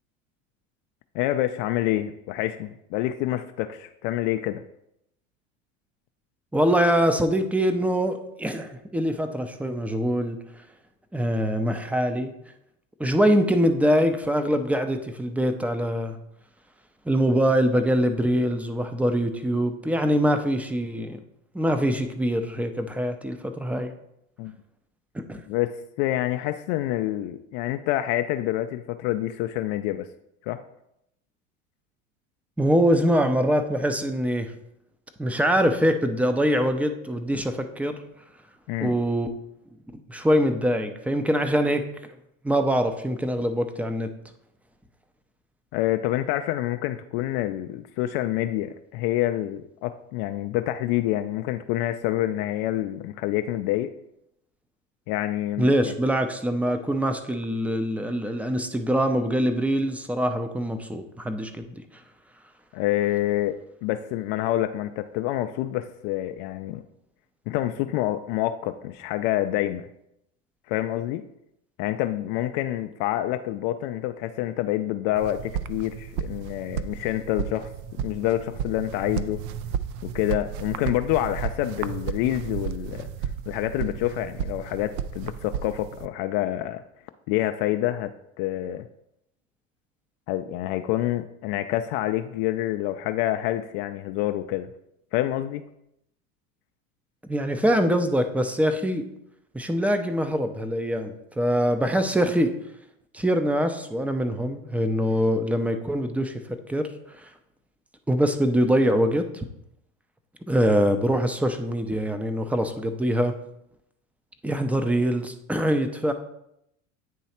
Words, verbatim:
ايه يا باشا، عامل ايه؟ وحشني، بقالي كتير ما شفتكش. بتعمل ايه كده؟ والله يا صديقي انه الي فترة شوي مشغول آه، مع حالي، وشوي يمكن متضايق، فاغلب قعدتي في البيت على الموبايل بقلب ريلز وبحضر يوتيوب. يعني ما في شيء ما في شيء كبير هيك بحياتي الفترة هاي. بس يعني حاسس ان ال... يعني انت حياتك دلوقتي الفترة دي سوشيال ميديا بس، صح؟ وهو اسمع، مرات بحس اني مش عارف، هيك بدي اضيع وقت وبديش افكر امم وشوي متضايق، فيمكن عشان هيك ما بعرف، يمكن اغلب وقتي على النت. آه طب انت عارف ان ممكن تكون السوشيال ميديا هي ال... أط- يعني ده تحليل، يعني ممكن تكون هي السبب ان هي اللي مخليك متضايق. يعني ليش؟ بالعكس، لما اكون ماسك ال- ال- ال- الانستغرام وبقلب ريلز صراحة بكون مبسوط، محدش قدي. آه بس ما انا هقول لك، ما انت بتبقى مبسوط، بس آه يعني انت مبسوط مؤ- مؤقت، مش حاجة دايما. فاهم قصدي؟ يعني انت ممكن في عقلك الباطن انت بتحس ان انت بقيت بتضيع وقت كتير، ان مش انت الشخص، مش ده الشخص اللي انت عايزه وكده. وممكن برضو على حسب الريلز وال... والحاجات اللي بتشوفها، يعني لو حاجات بتثقفك او حاجة ليها فايدة هت... هت... يعني هيكون انعكاسها عليك غير لو حاجة هلس، يعني هزار وكده. فاهم قصدي؟ يعني فاهم قصدك، بس يا اخي مش ملاقي مهرب هالايام، فبحس يا اخي كثير ناس وانا منهم انه لما يكون بدوش يفكر وبس بده يضيع وقت، آه بروح على السوشيال ميديا، يعني انه خلص بقضيها يحضر ريلز يتفرج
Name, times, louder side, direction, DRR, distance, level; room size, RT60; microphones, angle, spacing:
voice 1, 1.1-4.6 24.4-24.6 25.5-30.1 30.4-30.6 38.7-38.9 45.7-53.9 55.1-55.7 62.7-66.8 67.5-69.8 70.7-71.2 71.8-77.7 78.0-79.4 80.0-83.1 83.5-86.8 87.3-88.9 90.3-94.7 95.1-95.6, left 14 dB, 55° left, 8 dB, 0.5 m, -27 dB
voice 2, 6.5-10.4 11.1-12.3 13.0-16.2 17.1-21.2 21.5-23.9 25.1-25.4 32.6-34.5 35.2-38.0 38.8-39.3 40.1-42.2 42.4-44.1 55.6-61.8 97.2-99.1 99.5-102.5 103.1-107.3 108.1-109.4 110.4-113.3 114.4-116.1, equal, 5° right, 8 dB, 0.5 m, -24 dB
sound 1, 75.2-86.1, right 8 dB, 60° right, 0.5 m, -33 dB
9.2 x 3.1 x 4.3 m, 0.80 s
hypercardioid pair, 90°, 40 cm